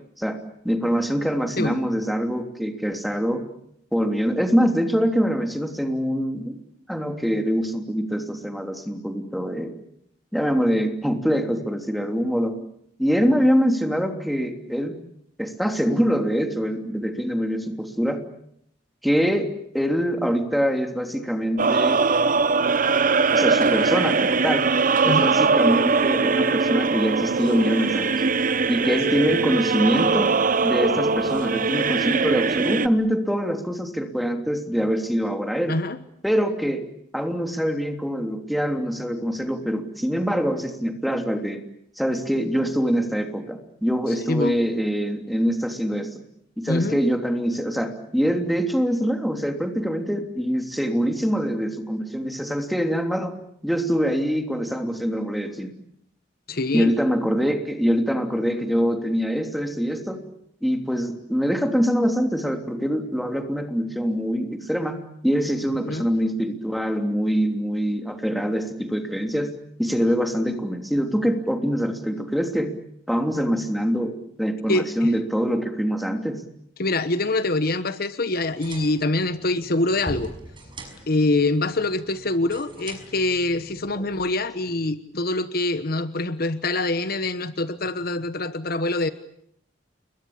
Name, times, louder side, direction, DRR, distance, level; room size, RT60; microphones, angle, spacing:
voice 1, 0.6-3.4 3.9-6.5 6.9-9.7 10.3-12.5 13.0-14.9 15.4-18.2 19.0-19.5 19.7-22.0 23.3-24.6 25.0-28.1 28.7-30.3 30.6-35.8 36.2-36.8 37.1-41.6 42.0-46.1 46.6-53.3 53.6-55.7 56.7-60.2 60.6-65.0 65.2-69.5 69.8-72.7 73.1-74.1 74.4-76.4 83.9-84.1, equal, ahead, 5 dB, 3.1 m, -24 dB
sound 1, 21.6-32.9, right 4 dB, 45° right, 1.0 m, -21 dB
voice 2, 44.3-44.6 46.7-47.0 56.5-56.9 65.8-66.1 74.7-75.1 76.8-80.3 81.1-89.1, left 2 dB, 55° left, 12 dB, 1.3 m, -24 dB
sound 2, 78.3-84.3, right 1 dB, 30° right, 6.1 m, -42 dB
29.5 x 22.0 x 8.7 m, 0.74 s
head